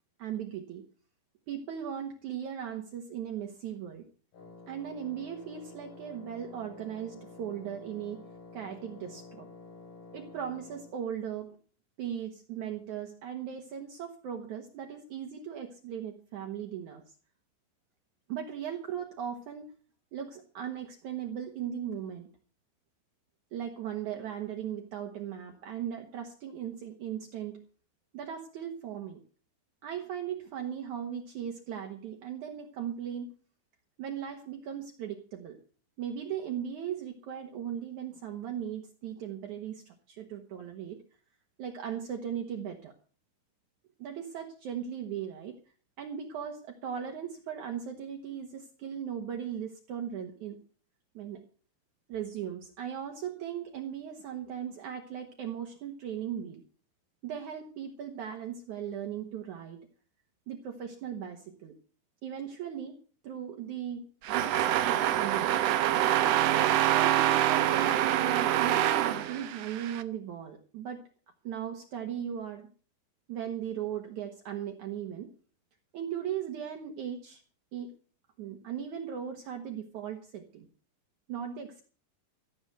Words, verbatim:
ambiguity. People want clear answers in a messy world. And an M B A feels like a well organized folder in a chaotic desktop. It promises older peers, mentors, and a sense of progress that is easy to explain at family dinners. But real growth often looks unexplainable in the moment, like wander, wandering without a map and uh, trusting in, instinct that are still forming. I find it funny how we chase clarity and then they complain when life becomes predictable. Maybe the M B A is required only when someone needs the temporary structure to tolerate like uncertainty better. That is such gently way, right? And because a tolerance for uncertainty is a skill nobody lists on re- in when resumes. I also think M B A sometimes act like emotional training wheel. They help people balance while learning to ride the professional bicycle. Eventually, through the been hanging on the wall, but now study you are when the road gets une- uneven. In today's day and age, e- uneven roads are the default setting, not the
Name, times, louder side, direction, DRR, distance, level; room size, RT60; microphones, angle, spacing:
voice 1, 0.2-0.8 1.5-4.1 4.7-8.2 8.5-9.5 10.1-11.6 12.0-17.0 18.3-19.7 20.1-22.3 23.5-27.6 28.1-29.2 29.8-33.3 34.0-35.6 36.0-41.0 41.6-42.9 44.0-45.6 46.0-50.6 51.1-51.4 52.1-56.6 57.2-59.8 60.5-61.8 62.2-63.0 63.2-65.5 66.9-71.0 71.4-72.7 73.3-75.3 75.9-77.4 77.7-77.9 78.4-80.7 81.3-81.8, right 9 dB, 60° right, 3 dB, 2.5 m, -38 dB
Wind instrument woodwind instrument, 4.3-11.0, left 3 dB, 80° left, 6.8 m, -50 dB
sound 1, 64.2-70.0, right 12 dB, 90° right, 1.4 m, -26 dB
15.5 x 8.1 x 7.9 m, 0.42 s
omnidirectional pair, 4.2 m